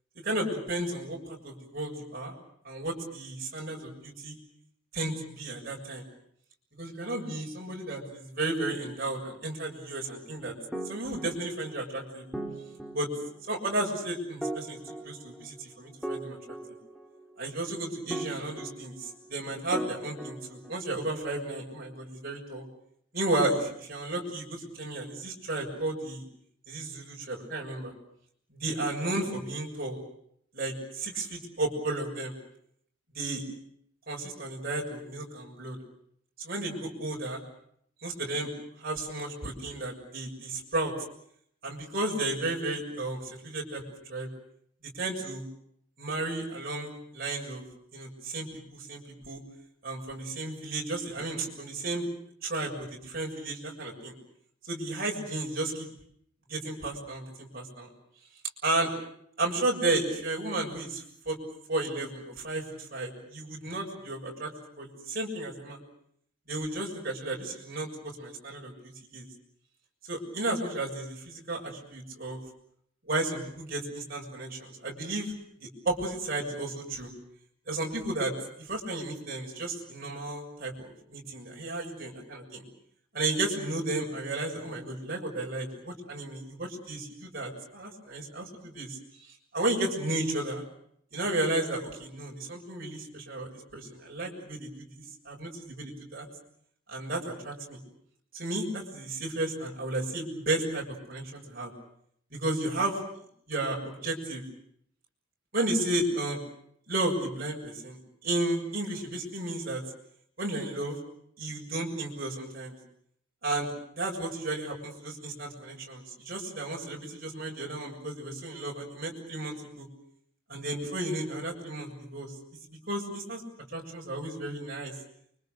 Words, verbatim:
So it kind of depends on what part of the world you are and what the standards of beauty tend to be at that time. Because you cannot be somebody that is very, very endowed and enter the U S and think that some people will definitely find you attractive, but some others will say, "Hmm, this person is too close to obesity for me to find him attractive." And if you also go to Asia and all those things, they might have their own thing too. Once you're over five nine, oh my god, he's very tall. Meanwhile, if, if you're unlucky, you go to Kenya. There's this tribe called the is this Zulu tribe. I can't remember. They are known for being tall, like six feet up, all of them. They consist on a diet of milk and blood. So when they grow older, most of them have so much protein that they, they sprout. And because they're a very, very um, secluded type of tribe, they tend to marry along lines of you know the same people, same people, um, from the same village, just I mean from the same tribe but a different village, that kind of thing. So the height genes just keep getting passed down, getting passed down. And I'm sure that if you're a woman who is four four eleven or five foot five, you would not be of attractive quality. Same thing as a man. They will just look at you that this is not what my standard of beauty is. So in as much as there's the physical attributes of why some people get instant connections, I believe the opposite side is also true. There's some people that the first time you meet them is just a normal type of meeting that hey how you doing that kind of thing. And then you get to know them and realize that, oh my god, you like what I like, you watch anime, you watch this, you do that. Ah, that's nice, I also do this. And when you get to know each other, you now realize that okay, no, there's something really special about this person. I like the way they do this. I've noticed the way they do that, and that attracts me. To me, that is the safest and I would like say best type of connection to have because you have your objective. When they say um, love a blind person, in English, it basically means that when you're in love, you don't think well sometimes. And that's what usually happens to those instant connections. You just see that one celebrity just married the other one because they were so in love and they met three months ago. And then before you know it, another three months divorce. It's because instant attractions are always very nice.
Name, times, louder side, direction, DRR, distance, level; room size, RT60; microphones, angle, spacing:
voice 1, 0.2-2.3 2.6-4.4 4.9-6.0 6.8-10.5 10.9-12.2 12.9-13.1 13.5-16.4 17.4-22.6 23.1-26.2 26.7-27.9 28.5-30.0 30.5-32.3 33.1-33.4 34.1-35.8 36.4-37.4 38.0-38.5 38.8-40.9 41.6-43.8 44.1-44.3 44.9-45.4 46.0-47.6 47.9-49.4 49.8-52.0 52.4-54.1 54.7-55.9 56.5-57.3 57.5-57.9 58.6-58.9 59.4-61.4 61.7-64.5 64.8-65.8 66.5-69.3 70.1-72.4 73.0-75.3 75.6-77.1 77.7-82.6 83.1-89.3 89.5-90.6 91.1-96.3 96.9-97.8 98.3-101.7 102.3-103.0 103.5-104.4 105.5-106.4 106.9-108.0 108.2-109.8 110.4-111.0 111.4-112.8 113.4-113.7 113.9-119.9 120.5-122.3 122.7-123.4 123.7-124.9, right 2 dB, 45° right, -2 dB, 6.9 m, -33 dB
sound 1, 10.7-11.9 12.3-13.5 14.4-15.6 16.0-17.4 18.1-19.3 19.7-21.1, right 1 dB, ahead, 2.5 m, -39 dB
29.5 x 24.5 x 6.8 m, 0.69 s
head